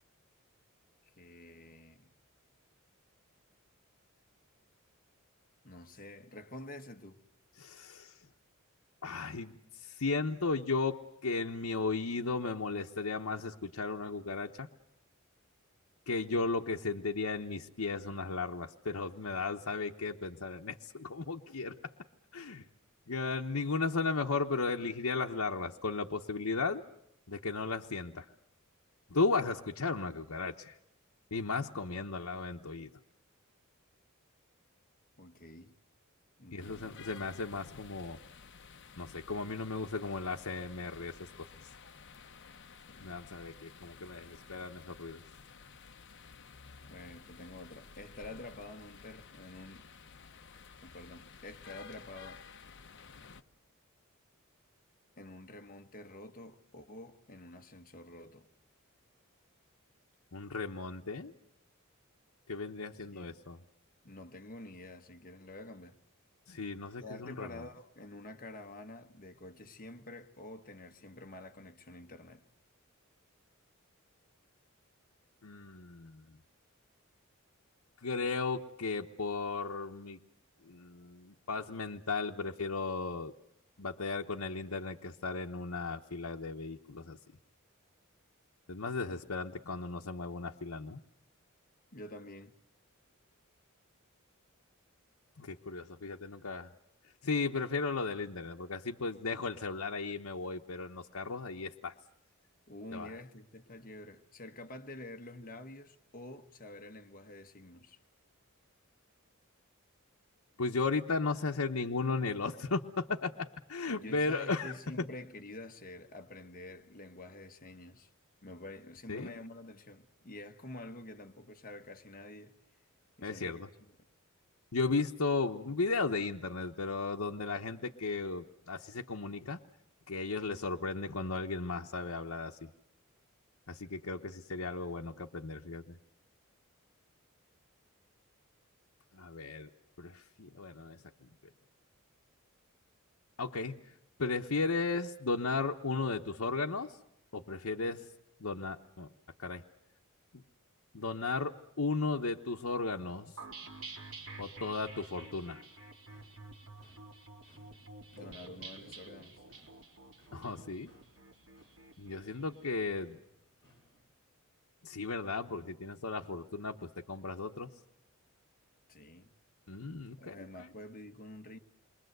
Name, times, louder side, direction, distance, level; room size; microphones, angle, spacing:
voice 1, 1.2-2.1 5.6-7.2 35.2-35.7 36.4-36.9 46.9-49.9 50.8-52.5 55.2-58.5 63.1-63.4 64.0-66.0 67.0-72.4 91.9-92.5 102.7-108.0 114.0-118.1 118.4-122.5 123.2-123.9 158.1-159.4 168.9-169.3 170.2-171.6, left 2 dB, 40° left, 1.4 m, -48 dB
voice 2, 7.6-8.2 9.0-14.7 16.1-21.8 22.3-22.7 23.1-26.8 27.3-28.3 29.1-30.8 31.3-32.9 36.5-38.2 39.0-41.5 43.0-45.2 60.3-61.3 62.5-63.6 66.5-67.6 75.4-76.3 78.0-80.2 80.7-83.3 83.8-87.2 88.7-91.0 95.4-96.7 97.2-101.9 102.9-103.1 110.6-114.7 119.1-119.4 123.2-123.7 124.7-129.6 130.1-132.7 133.7-136.0 139.1-139.7 140.0-141.0 143.4-143.9 144.2-147.0 147.3-148.1 148.4-149.1 149.4-149.6 150.3-150.4 150.9-153.4 154.4-155.6 160.3-160.9 162.0-163.2 164.8-167.7 169.7-170.7, left 4 dB, 85° left, 1.0 m, -35 dB
Rain storm thunder Valencia street, 36.6-53.4, left 5 dB, 60° left, 1.0 m, -53 dB
sound 1, 153.4-162.8, right 3 dB, 70° right, 4.4 m, -49 dB
sound 2, 155.0-164.0, left 1 dB, 20° left, 5.5 m, -68 dB
28.5 x 23.5 x 8.0 m
head